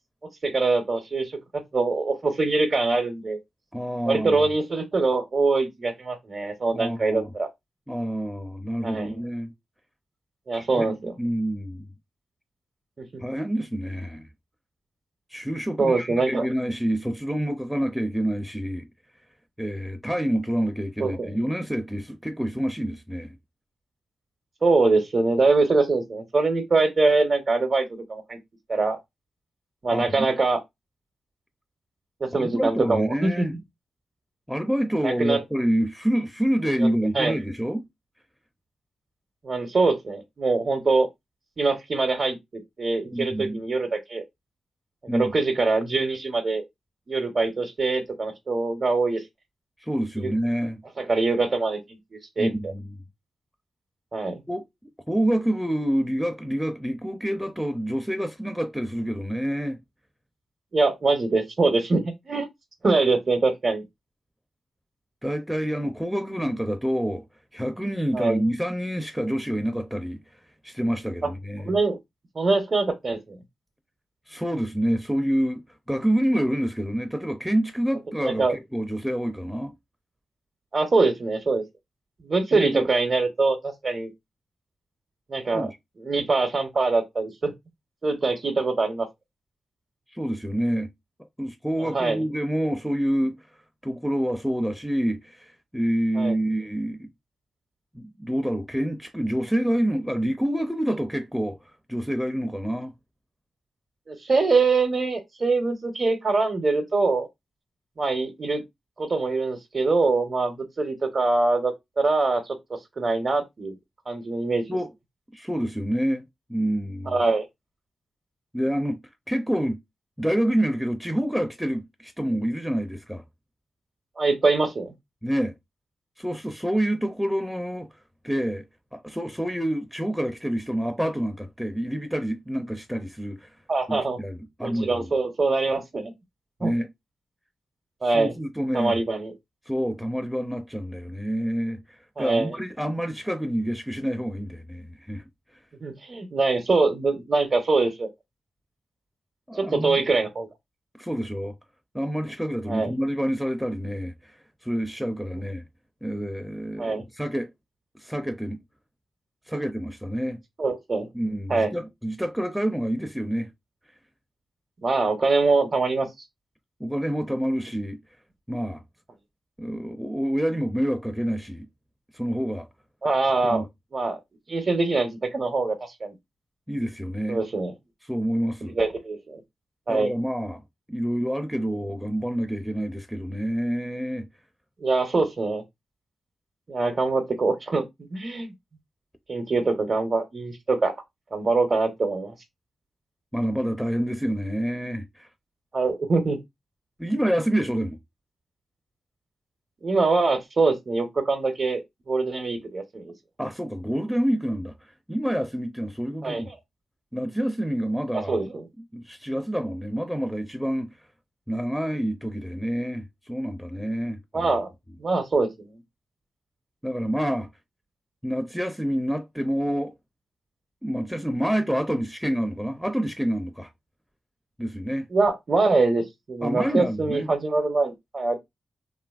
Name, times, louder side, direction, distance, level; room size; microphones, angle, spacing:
voice 1, 0.4-3.4 4.1-7.5 8.8-9.1 10.5-11.1 13.0-13.2 15.8-16.5 21.0-21.4 24.6-28.4 28.7-29.0 29.8-30.6 32.2-33.4 35.0-35.4 36.8-36.9 37.1-37.4 39.4-41.1 41.6-44.2 45.1-46.6 47.1-49.2 50.2-50.3 51.0-52.0 52.4-52.7 54.1-54.4 60.7-62.5 62.8-63.8 68.1-68.4 71.2-71.3 71.6-72.0 72.4-73.4 78.2-78.6 80.7-81.6 82.2-84.1 85.3-85.7 86.0-87.5 88.0-89.1 91.8-92.2 96.2-96.4 104.1-107.3 108.0-108.6 109.0-113.7 114.1-114.8 117.1-117.5 124.2-124.9 133.7-134.2 134.6-136.1 136.6-136.7 138.0-138.3 138.7-139.3 142.2-142.6 145.8-148.1 149.5-150.5 152.7-152.9 156.8-157.0 160.6-161.1 161.5-161.7 164.8-166.1 173.0-173.6 173.9-174.2 174.5-176.1 177.3-177.7 178.7-179.4 179.9-180.1 184.8-185.6 186.7-187.8 188.1-188.5 189.3-190.9 191.3-192.3 195.7-196.4 199.8-201.8 202.1-203.1 206.2-206.5 208.1-208.6 214.3-214.7 215.0-215.5 225.1-228.4, right 3 dB, 50° right, 0.6 m, -23 dB
voice 2, 3.7-4.5 6.7-7.3 7.9-9.5 10.5-11.9 13.2-14.3 15.3-18.9 19.6-23.3 29.9-30.3 32.3-33.6 34.5-37.8 43.1-43.6 45.1-45.3 49.8-50.8 52.4-53.0 54.5-54.7 55.1-59.8 65.2-67.2 67.5-70.2 70.6-71.7 74.3-75.6 75.9-79.7 82.5-82.9 85.5-85.8 90.1-90.9 91.4-93.4 93.8-97.1 97.9-101.6 101.9-102.9 114.7-114.9 115.3-116.2 116.5-117.2 118.5-119.0 119.3-119.8 120.2-123.2 125.2-125.5 126.2-127.9 128.2-128.7 128.9-133.5 133.9-135.1 136.6-136.9 138.0-139.0 139.7-145.2 149.5-150.0 151.0-151.6 151.9-155.6 156.0-157.5 158.0-158.6 159.5-160.4 161.1-163.5 166.8-168.0 168.5-168.8 169.6-171.7 172.1-172.7 173.5-173.6 176.7-177.4 178.0-178.8 179.9-180.6 180.9-184.3 193.3-195.3 197.0-198.0 203.4-206.5 207.1-208.4 208.9-210.9 211.5-214.5 216.8-217.5 218.2-219.9 220.8-223.7 224.6-225.1 226.4-227.3, equal, ahead, 0.4 m, -27 dB
2.8 x 2.4 x 2.3 m
cardioid pair, 55°, 0 cm